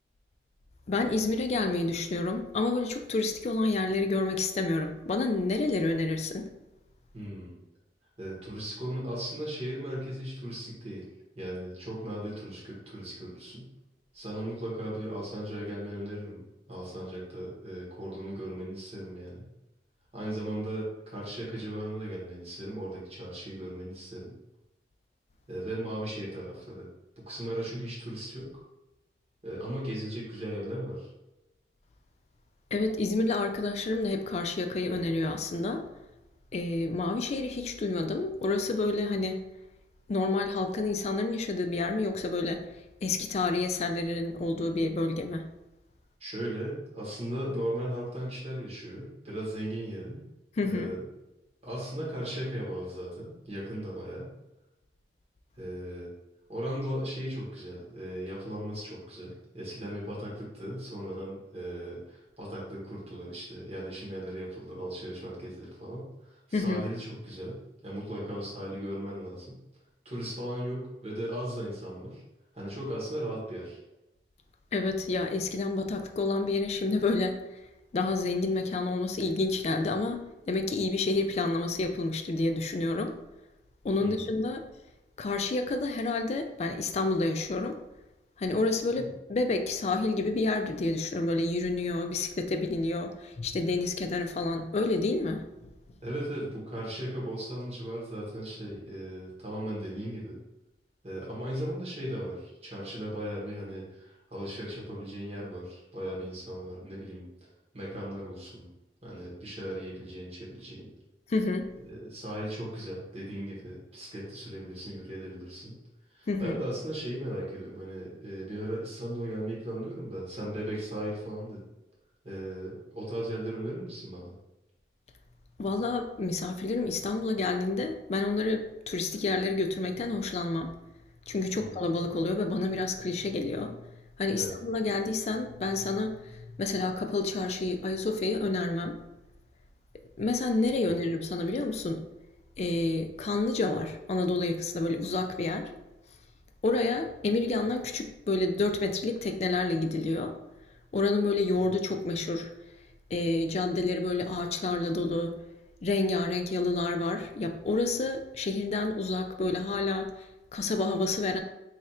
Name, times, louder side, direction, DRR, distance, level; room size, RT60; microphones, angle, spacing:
voice 1, 0.9-6.5 32.7-35.8 36.5-39.4 40.1-42.6 43.0-45.5 50.6-50.9 66.5-66.8 74.7-77.4 77.9-83.1 83.8-84.6 85.2-87.8 88.4-95.7 111.3-111.7 116.3-116.6 125.6-130.7 131.3-133.8 134.2-139.0 140.2-142.0 142.6-145.7 146.6-150.4 150.9-152.5 153.1-155.4 155.8-161.4, left 3 dB, 40° left, 6 dB, 0.3 m, -29 dB
voice 2, 7.1-7.5 8.2-11.0 11.3-13.7 14.1-16.4 16.7-19.5 20.1-24.3 25.5-26.9 27.2-28.5 29.4-31.1 46.2-50.2 50.6-51.0 51.6-54.3 55.6-56.1 56.5-69.6 70.0-72.2 72.5-73.8 84.0-84.3 88.9-89.1 96.0-100.4 101.0-107.2 107.7-108.7 109.0-110.9 111.9-115.7 116.1-121.6 122.2-124.3 131.5-131.8 134.3-134.6, right 1 dB, 35° right, -5 dB, 1.3 m, -37 dB
3.2 x 2.4 x 4.2 m, 0.97 s
head